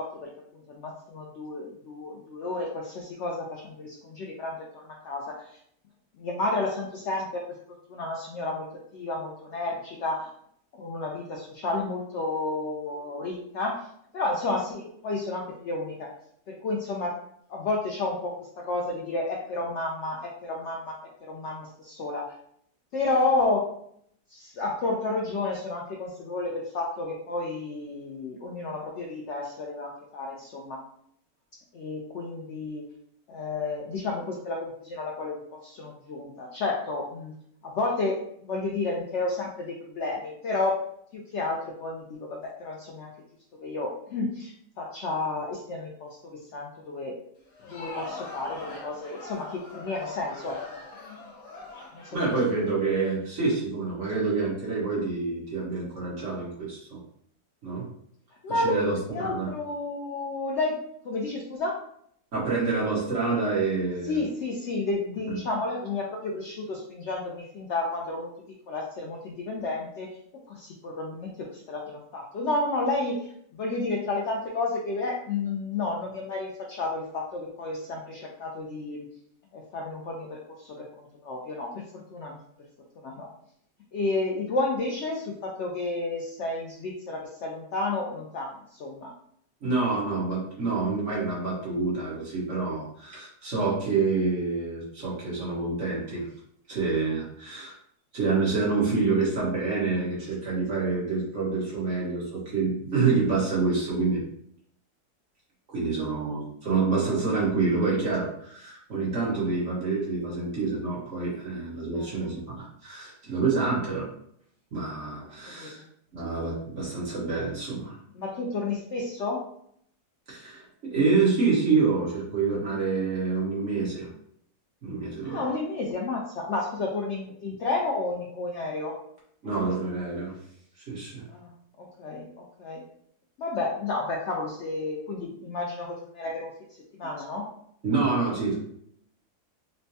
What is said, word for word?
perché appunto al massimo due, due, due ore, qualsiasi cosa facendo gli scongeli, pranzo e torno a casa. Mia madre la sento sempre, per fortuna una signora molto attiva, molto energica, con una vita sociale molto ricca, però insomma sì, poi sono anche figlia unica, per cui insomma a volte c'è un po' questa cosa di dire è però mamma, è però mamma, è però mamma sta sola, però a torto ragione sono anche consapevole del fatto che poi ognuno ha la propria vita e se la deve anche fare, insomma, e quindi eh, diciamo questa è la conclusione alla quale poi sono giunta. Certo, mh, a volte voglio dire mi creo sempre dei problemi, però più che altro poi mi dico vabbè, però insomma è anche giusto che io faccia esterno il posto che sento dove, dove posso fare delle cose, insomma, che per me hanno senso. Non so Eh, poi se- credo che, sì, sì, come no, ma credo che anche lei poi ti, ti abbia incoraggiato in questo, no? A Ma scegliere la tua più che strada, altro lei, come dice, scusa? a prendere la tua strada Sì, e... sì, sì, de- di- Mm. diciamo, lei mi ha proprio cresciuto spingendomi fin da quando ero molto piccola a essere molto indipendente e poi sì, probabilmente questa è la fine ho fatto. No, no, no, lei, voglio dire, tra le tante cose che è, mm, no, non mi ha mai rinfacciato il fatto che poi ho sempre cercato di eh, farmi un po' il mio percorso per conto proprio, no, per fortuna no, per fortuna no. E i tuoi invece sul fatto che sei in Svizzera, che sei lontano, lontano, insomma. No, no, bat- no, mai una battuta così, però so che, so che sono contenti. Se, se hanno, se hanno un figlio che sta bene, che cerca di fare del, proprio del suo meglio, so che gli passa questo, quindi, quindi sono, sono abbastanza tranquillo. Poi è chiaro, ogni tanto devi far vedere, devi far sentire, se no poi eh, la situazione Certo, si fa, si fa pesante, però, ma, ho capito. ma abbastanza bene, insomma. Ma tu torni spesso? Eh, sì, sì, io cerco di tornare ogni mese, ogni mese Ah, torno. ogni mese, ammazza. Ma scusa, torni in, in treno o in, o in aereo? No, torno in aereo. Sì, sì. Ah, ok, ok. Vabbè, no, beh, cavolo, se... quindi immagino che tornerai per un fine settimana, no? No, no, sì,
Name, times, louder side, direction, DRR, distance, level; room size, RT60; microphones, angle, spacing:
voice 1, 0.0-5.5 6.2-7.4 7.9-10.3 10.7-13.9 14.1-16.1 16.5-17.2 17.5-22.3 22.9-23.7 24.3-30.8 31.7-32.8 33.3-37.3 37.6-38.2 38.4-40.8 41.1-43.1 43.6-47.2 47.7-51.3 51.9-52.4 58.4-60.8 61.0-61.8 64.1-68.3 68.7-70.1 70.5-79.1 79.5-81.8 82.1-82.4 83.0-83.3 83.9-89.1 111.9-112.4 115.6-115.8 118.2-119.4 125.2-129.0 131.3-131.5 131.8-132.8 133.4-136.5 137.0-137.4, left 3 dB, 90° left, -2 dB, 0.6 m, -31 dB
Crowd, 47.4-53.3, left 3 dB, 55° left, 1.1 m, -42 dB
voice 2, 52.1-57.0 57.6-57.8 58.5-59.0 59.4-59.5 62.3-64.2 65.3-65.4 89.6-96.3 96.7-97.7 98.1-104.3 105.7-114.1 114.7-115.8 116.1-118.0 120.3-124.1 124.8-125.4 129.4-130.4 130.8-131.2 137.8-138.6, right 4 dB, 50° right, -6 dB, 1.4 m, -27 dB
4.3 x 2.1 x 2.7 m, 0.68 s
omnidirectional pair, 1.8 m